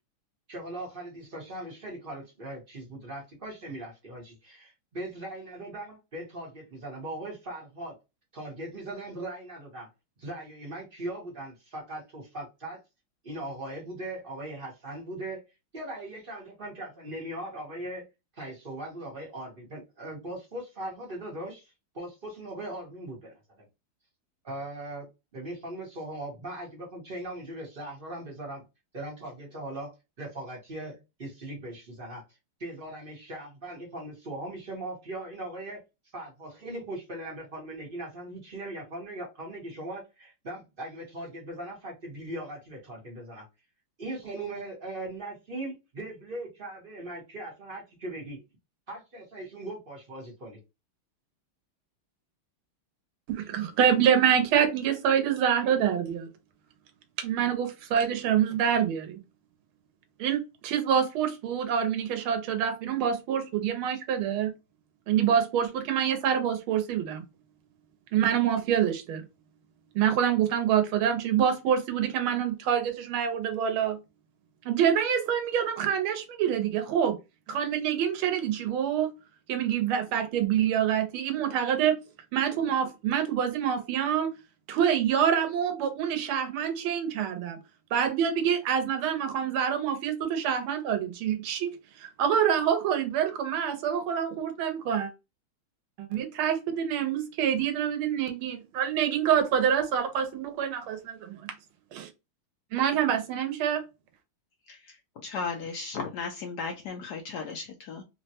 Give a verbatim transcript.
که حالا آخر دیسکاشن همش خیلی کار چیز بود، رفتی کاش نمیرفتی حاجی. بهت رأی ندادم، به تارگت میزدم، با آقای فرهاد تارگت میزدم، رأی ندادم. رأیای من کیا بودن؟ فقط و فقط این آقای بوده، آقای حسن بوده. یه رأی یکم انداختم که اصلا نمیاد، آقای تای صحبت بود، آقای آرمین. باسپورس فرهاد داداش، باسپورس اون آقای آرمین بود به نظرم. ببین خانم سوها، من اگه بخوام چینم اونجوری به زهرا هم بذارم، دارم تارگت حالا رفاقتی استریک بهش میزنم، بذارم شهروند، این خانم سوها میشه مافیا، این آقای فرهاد خیلی خوش بلایم به خانم نگین اصلا هیچی نمیگم. خانم خانم نگین شما من اگه به تارگت بزنم فکت بیلیاقتی به تارگت بزنم. این خانم نسیم قبله کعبه مکه، اصلا هر چی که بگی، هر چی اصلا ایشون گفت باش بازی کنید. قبله مکت میگه ساید زهرا در بیاد، من گفت سایدش امروز در بیارید. این چیز باسپورس بود، آرمینی که شاد شد رفت بیرون باسپورس بود، یه مایک بده. یعنی باسپورس بود که من یه سر باسپورسی بودم، منو مافیا داشته، من خودم گفتم گادفادرم، چجوری باسپورسی بوده که منو تارگتش نیاورده بالا. جدا یه سای میگه آدم خندش میگیره دیگه. خب خانم نگین شنیدی چی گفت که میگی فکت بیلیاقتی؟ این معتقده من تو ماف... من تو بازی مافیام، تو یارمو با اون شهرمند چین کردم، بعد بیاد بگی از نظر من خانم زهرا مافیاست، دو تا شهرمند تارگت. چی چی آقا رها کنید، ول کن، من اعصاب خودم خورد نمیکنم. یه تک بده امروز کیدی، یه دونه بده نگین. ولی نگین گادفادر است، حالا قاسم بکنین نخواست نگم ما که بسته نمیشه. چالش نسیم بک نمیخوای چالش تو؟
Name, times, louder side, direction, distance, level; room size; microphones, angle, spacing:
voice 1, 0.5-7.9 8.3-9.9 10.2-12.8 13.2-15.4 15.7-18.1 18.3-23.7 24.4-25.1 25.3-28.6 28.9-32.2 32.6-35.8 36.1-43.5 44.0-48.4 48.9-50.6, right 1 dB, 40° right, 0.8 m, -39 dB
voice 2, 53.3-56.3 57.2-59.2 60.2-64.5 65.1-67.2 68.1-69.2 69.9-74.0 74.6-77.2 77.5-79.1 79.5-82.0 82.3-84.3 84.7-87.6 87.9-95.1 96.0-101.4 101.9-102.1 102.7-103.8, right 8 dB, 85° right, 1.6 m, -26 dB
voice 3, 105.2-108.0, left 5 dB, 80° left, 0.9 m, -35 dB
3.7 x 2.1 x 2.7 m
omnidirectional pair, 2.3 m